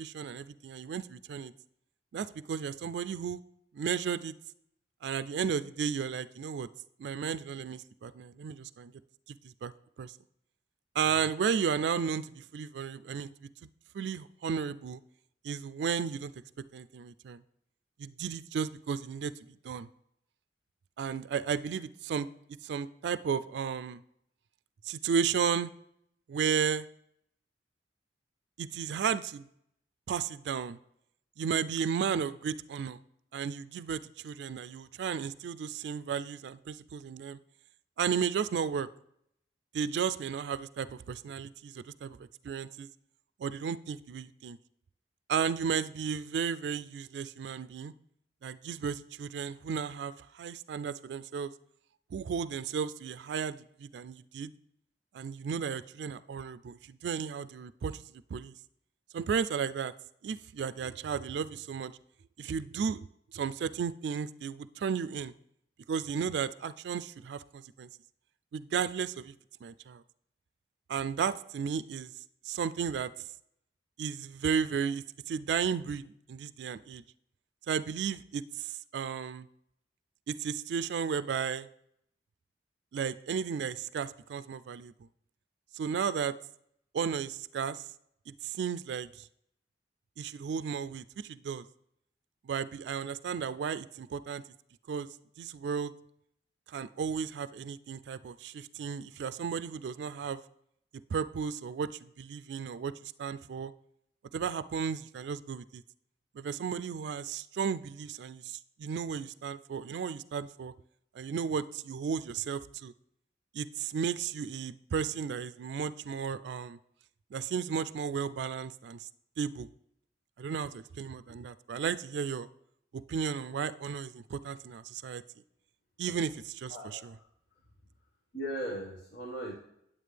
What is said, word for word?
and everything, and you went to return it, that's because you're somebody who measured it, and at the end of the day, you're like, you know what, my mind did not let me sleep at night. Let me just go and get this, give this back to the person. And where you are now known to be fully vulnerable, I mean, to be too, fully honorable, is when you don't expect anything in return. You did it just because it needed to be done, and I, I believe it's some it's some type of um situation where it is hard to pass it down. You might be a man of great honor and you give birth to children that you will try and instill those same values and principles in them, and it may just not work. They just may not have this type of personalities or those type of experiences, or they don't think the way you think. And you might be a very, very useless human being that gives birth to children who now have high standards for themselves, who hold themselves to a higher degree than you did, and you know that your children are honorable. If you do anyhow, they will report you to the police. Some parents are like that. If you are their child, they love you so much. If you do some certain things, they would turn you in because they know that actions should have consequences, regardless of if it's my child. And that to me is something that is very, very, it's, it's a dying breed in this day and age. So I believe it's um it's a situation whereby like anything that is scarce becomes more valuable. So now that honor is scarce, it seems like it should hold more weight, which it does. But I, be, I understand that why it's important is because this world can always have anything type of shifting. If you are somebody who does not have a purpose or what you believe in or what you stand for, whatever happens, you can just go with it. But if you're somebody who has strong beliefs and you s- you know where you stand for, you know what you stand for, and you know what you hold yourself to, it makes you a person that is much more um that seems much more well balanced and stable. I don't know how to explain more than that, but I'd like to hear your opinion on why honor is important in our society, even if it's just for sure. Yes, honor is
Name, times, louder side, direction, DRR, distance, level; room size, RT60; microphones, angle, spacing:
voice 1, 0.0-1.5 2.1-3.4 3.7-4.3 5.0-6.7 7.0-8.9 9.3-9.7 10.0-10.1 10.9-13.3 13.9-15.0 15.4-16.3 16.7-17.4 18.0-19.3 19.6-19.9 21.0-22.3 22.6-24.0 24.8-25.7 26.3-26.9 28.6-29.5 30.1-30.8 31.4-33.0 33.3-37.4 38.0-38.9 39.7-42.2 42.4-42.9 43.4-44.6 45.3-47.9 48.4-51.5 52.1-54.5 55.1-58.0 58.3-58.5 59.1-59.9 60.2-61.9 62.4-63.1 63.3-65.3 65.9-67.9 68.5-69.3 69.6-70.0 70.9-72.1 72.4-73.1 74.0-77.0 77.7-79.5 80.3-81.7 82.9-84.9 85.7-86.4 86.9-87.9 88.3-89.3 90.2-91.6 92.4-94.4 94.9-95.1 95.4-95.9 96.7-100.4 101.1-102.9 103.2-103.7 104.3-105.8 106.3-110.7 111.1-112.9 113.5-116.8 117.3-119.1 119.4-119.7 120.4-122.5 122.9-125.2 126.0-126.3 126.6-126.7, right 7 dB, 70° right, 15 dB, 0.3 m, -34 dB
voice 2, 126.7-127.3 128.3-129.5, right 1 dB, 85° left, -2 dB, 1.4 m, -38 dB
9.3 x 8.7 x 3.3 m, 0.74 s
head